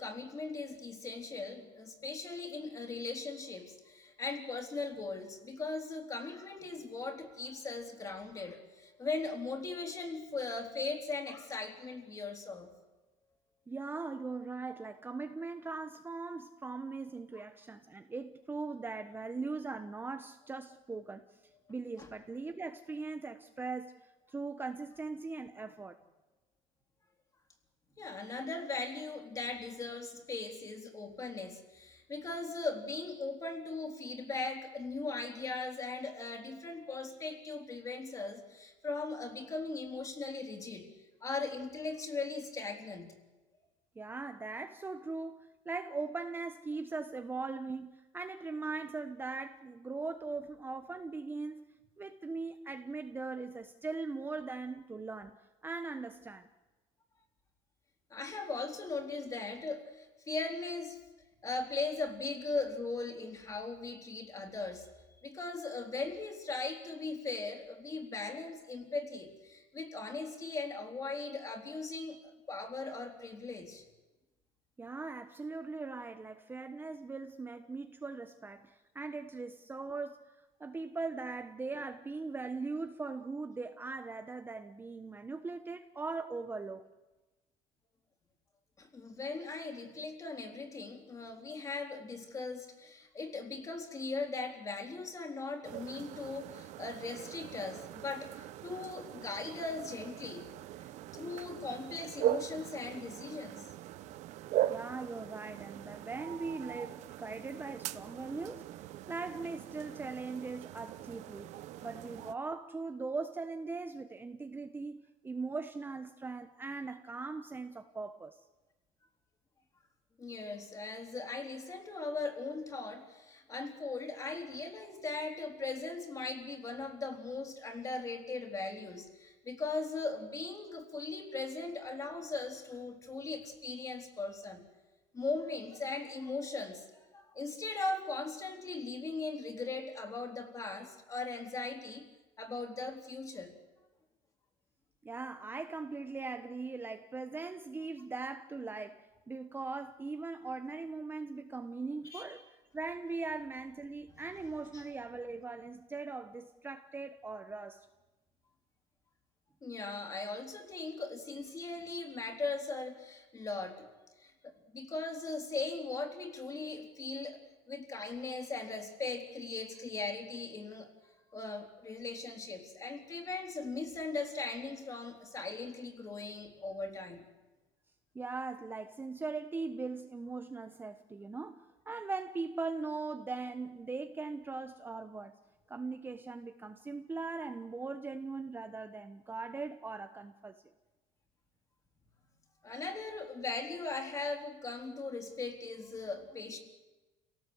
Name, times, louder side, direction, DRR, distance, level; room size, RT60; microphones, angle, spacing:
voice 1, 0.0-12.7 17.3-17.4 22.0-22.1 28.0-40.9 41.2-43.2 58.1-61.0 61.4-64.9 65.2-73.9 88.8-100.5 100.8-103.7 120.2-134.7 135.1-136.9 137.1-142.1 142.4-143.5 152.1-152.2 154.7-154.8 159.6-163.9 164.2-167.4 167.7-170.9 171.3-177.2 192.6-196.6, left 3 dB, 25° left, 4 dB, 3.8 m, -39 dB
voice 2, 13.7-21.2 21.7-26.0 44.0-51.7 52.0-56.5 74.8-80.3 80.6-86.9 104.7-108.6 109.1-111.5 111.8-118.4 145.0-152.4 152.7-157.9 178.1-185.3 185.7-190.6, right 3 dB, 15° right, 7 dB, 1.1 m, -40 dB
sound 1, 95.6-112.3, right 13 dB, 65° right, 1.0 m, -40 dB
28.0 x 18.0 x 8.0 m, 1.1 s
cardioid pair, 130°, 13 cm